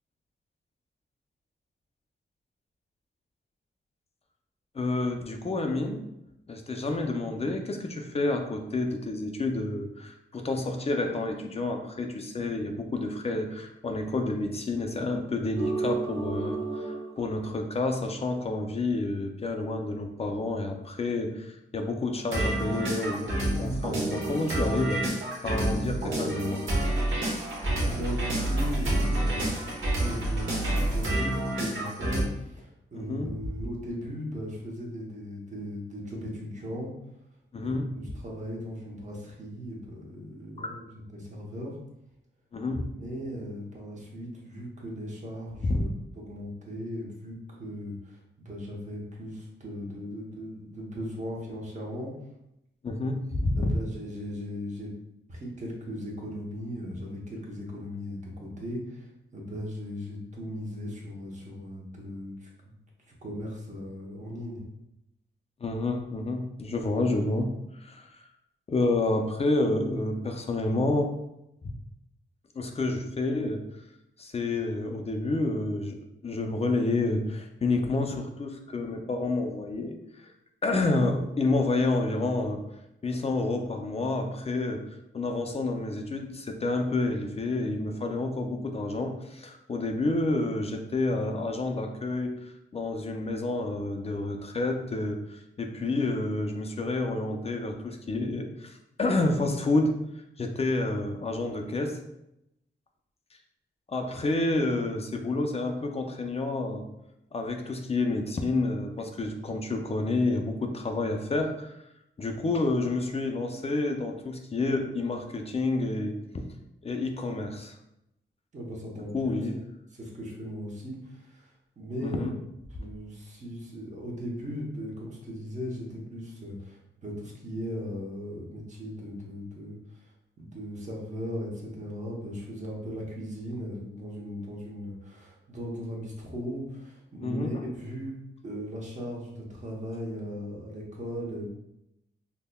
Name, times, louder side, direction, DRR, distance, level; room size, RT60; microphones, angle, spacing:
voice 1, 4.7-6.0 6.5-26.6 32.9-33.3 37.5-37.9 40.6-40.8 42.5-42.8 45.6-45.8 52.8-53.8 65.6-67.5 67.8-68.3 68.7-71.1 72.6-73.6 74.2-76.0 76.2-80.0 80.2-80.3 80.6-82.6 83.0-84.8 85.1-99.9 100.4-102.0 103.9-106.8 107.3-111.8 112.2-116.1 116.8-117.7 119.1-119.5 122.0-122.3 137.2-137.5, left 2 dB, 30° left, 4 dB, 0.4 m, -29 dB
sound 1, 15.6-17.3 22.3-32.2, right 1 dB, 70° right, 1.1 m, -29 dB
voice 2, 27.7-36.9 37.6-41.8 42.9-45.9 46.1-52.1 53.5-54.9 55.3-62.7 63.1-64.6 118.5-119.6 119.9-122.3 122.8-130.1 130.4-138.2 138.4-141.4, equal, 35° right, -2 dB, 0.8 m, -38 dB
5.3 x 2.1 x 2.2 m, 0.84 s
wide cardioid pair, 155°, 21 cm